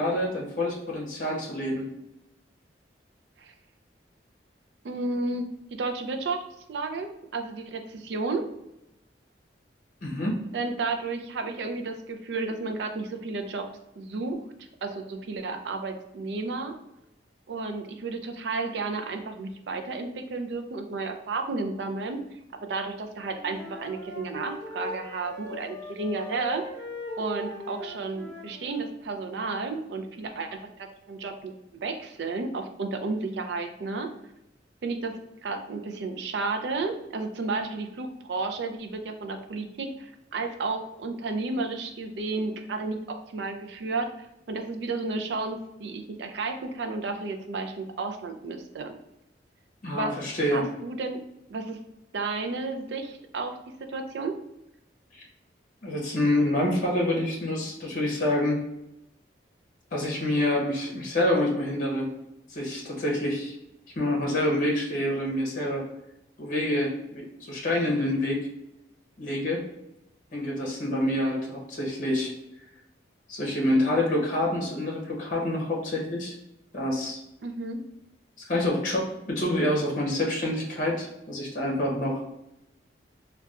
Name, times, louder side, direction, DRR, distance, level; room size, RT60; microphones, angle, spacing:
voice 1, 0.0-1.8 10.0-10.4 49.8-50.6 55.1-55.2 55.8-58.6 59.9-62.1 62.5-63.5 64.0-65.9 66.4-68.5 69.2-69.7 70.3-72.3 73.3-76.3 76.7-77.2 78.4-82.2, left 1 dB, 45° left, -2 dB, 0.7 m, -27 dB
voice 2, 4.8-6.4 6.7-8.5 10.5-13.7 14.0-16.8 17.5-22.2 22.6-26.6 27.2-34.1 34.8-44.1 44.5-48.9 49.9-50.2 50.5-51.2 51.5-51.8 52.1-54.4 77.4-77.8, right 3 dB, 70° right, 6 dB, 0.4 m, -32 dB
Wind instrument woodwind instrument, 23.3-28.9, left 1 dB, 15° left, 0.9 m, -40 dB
3.9 x 2.3 x 2.3 m, 0.87 s
head